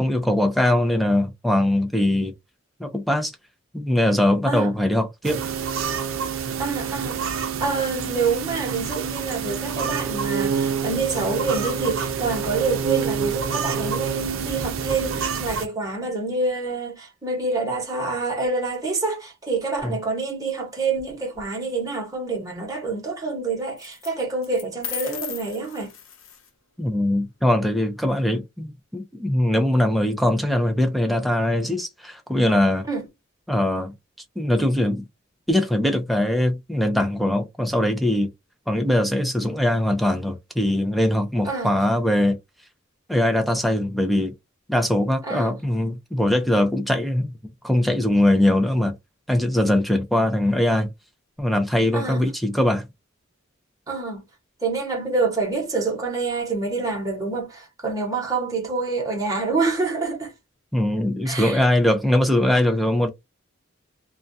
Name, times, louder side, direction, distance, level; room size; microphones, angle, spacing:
voice 1, 0.0-2.3 2.8-3.3 3.7-5.4 19.8-20.0 26.8-32.9 33.5-33.9 34.4-35.1 35.5-38.3 38.7-42.4 43.1-44.3 44.7-47.4 47.6-48.9 49.3-50.9 51.4-52.9 60.7-63.1, left 1 dB, ahead, 0.4 m, -21 dB
sound 1, 5.2-15.6, right 6 dB, 85° right, 0.5 m, -27 dB
voice 2, 6.6-25.9 32.9-33.0 41.4-41.7 45.2-45.6 51.9-52.2 53.9-54.2 54.6-60.3 61.2-61.6, right 3 dB, 15° right, 0.9 m, -27 dB
sound 2, 20.9-21.4 23.8-24.1 24.4-26.5, left 9 dB, 70° left, 0.6 m, -36 dB
2.3 x 2.2 x 2.5 m
head